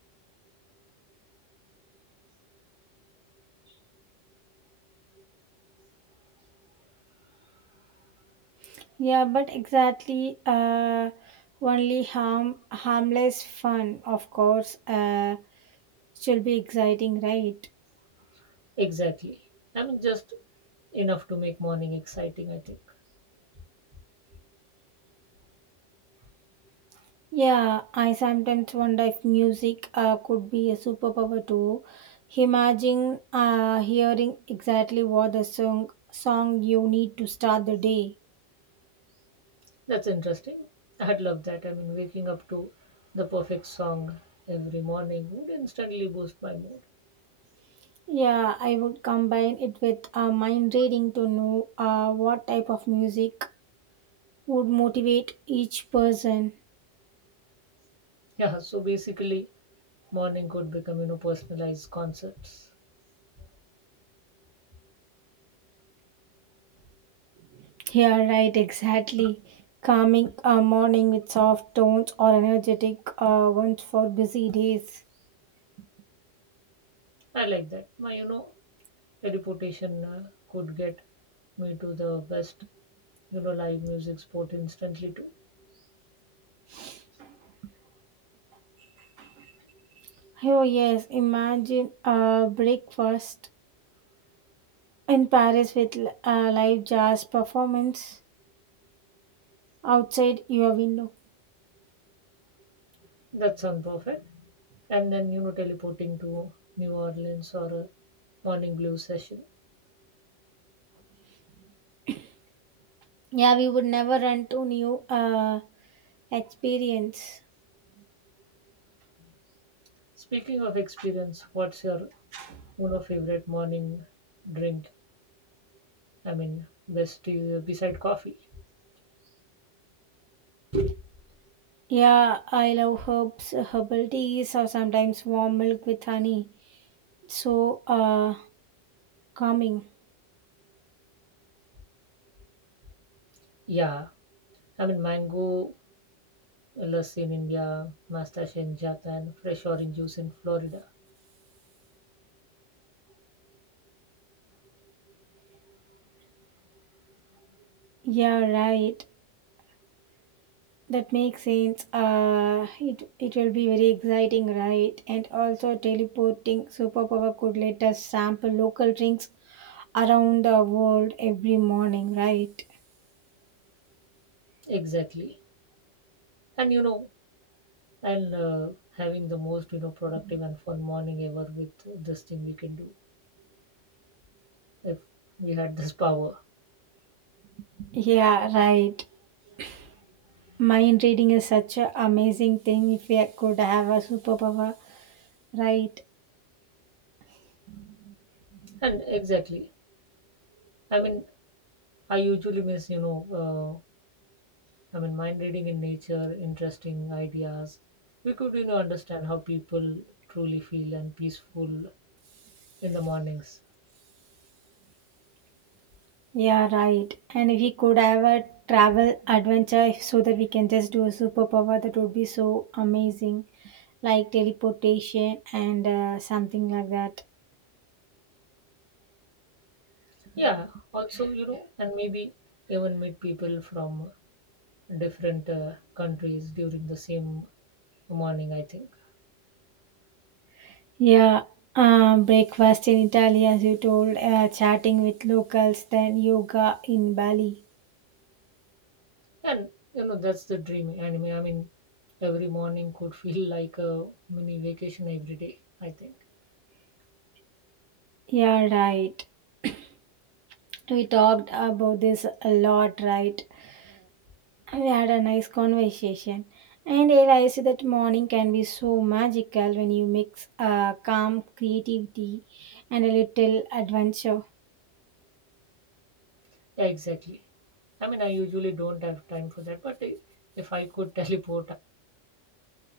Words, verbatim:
Yeah, but exactly. Uh, only harm, harmless fun, of course, uh, should be exciting, right? Exactly. I mean, just enough to make morning exciting, I think. Yeah, I sometimes wonder if music uh, could be a superpower too. Imagine uh, hearing exactly what the song song you need to start the day. That's interesting. I'd love that. I mean, waking up to the perfect song every morning would instantly boost my mood. Yeah, I would combine it with uh, mind reading to know uh, what type of music would motivate each person. Yeah, so basically, morning could become, you know, personalized concerts. Yeah, right, exactly. Calming a morning with soft tones or energetic uh, ones for busy days. I like that. My, you know, reputation uh, could get me to the best, you know, live music spot instantly too. Oh, yes, imagine a breakfast in Paris with a live jazz performance outside your window. That sounds perfect. And then, you know, teleporting to New Orleans or a morning blues session. Yeah, we would never run to new uh, experience. Speaking of experience, what's your one of favorite morning drink? I mean, best uh, beside coffee. Yeah, I love herbs, herbal teas, or sometimes warm milk with honey. So uh, calming. Yeah, I mean, mango lassi in India, mustache in Japan, fresh orange juice in Florida. Yeah, right. That makes sense. Uh, it it will be very exciting, right? And also teleporting superpower could let us sample local drinks around the world every morning, right? Exactly. And you know, and uh, having the most, you know, productive and fun morning ever with this thing we can do if we had this power. Yeah, right. Mind reading is such an amazing thing if we could have a superpower, right? And exactly, I mean, I usually miss, you know, uh, I mean, mind reading in nature, interesting ideas. We could, you know, understand how people truly feel and peaceful in the mornings. Yeah, right. And if we could have a travel adventure so that we can just do a superpower, that would be so amazing, like teleportation and uh, something like that. Yeah, also, you know, and maybe even meet people from different uh, countries during the same morning, I think. Yeah, um, breakfast in Italy, as you told, uh, chatting with locals, then yoga in Bali. And, you know, that's the dream anime. I mean, every morning could feel like a mini vacation every day, I think. Yeah, right. We talked about this a lot, right? We had a nice conversation and realized that morning can be so magical when you mix uh, calm creativity and a little adventure. Yeah, exactly. I mean, I usually don't have time for that, but i- if I could teleport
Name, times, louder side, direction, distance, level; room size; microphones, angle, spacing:
voice 1, 9.0-11.2 11.6-15.4 16.2-17.6 27.3-35.9 36.1-38.1 48.1-53.4 54.5-56.5 67.9-69.4 69.8-74.9 86.7-87.0 90.4-93.3 95.1-98.2 99.8-101.1 112.1-112.3 113.3-115.6 116.3-117.4 122.5-122.6 131.9-136.5 137.3-138.4 139.4-139.9 158.0-159.0 160.9-169.3 169.6-172.5 187.8-189.0 189.6-189.8 190.6-194.7 195.5-195.9 197.7-198.1 198.7-198.8 216.3-223.4 224.0-227.1 241.0-241.5 241.7-247.6 258.3-259.1 259.6-259.9 260.9-263.4 263.7-263.9 264.7-266.5 266.9-270.3 270.6-274.4, right 10 dB, 90° right, 1.1 m, -23 dB
voice 2, 18.8-19.4 19.7-20.4 20.9-22.8 39.9-40.7 41.0-42.7 43.1-46.8 58.4-59.5 60.1-62.7 77.3-78.5 79.2-80.9 81.6-82.5 83.3-85.3 89.2-89.3 103.3-104.4 104.9-106.5 106.8-107.9 108.4-109.4 120.3-122.1 122.8-124.1 124.4-124.9 126.2-128.4 130.7-131.0 143.7-144.1 144.8-145.7 146.8-150.8 174.7-175.4 176.6-177.1 178.0-182.9 184.8-185.0 185.4-186.4 190.5-190.6 198.8-199.7 200.9-201.2 202.1-203.8 204.9-207.8 208.2-211.9 212.8-213.6 230.4-232.3 232.7-234.1 234.9-237.5 238.1-238.9 249.4-251.7 252.2-255.5 255.8-256.1 276.8-277.4 278.0-280.2 280.6-281.7, equal, 35° right, 0.6 m, -30 dB
2.8 x 2.1 x 2.3 m
omnidirectional pair, 1.3 m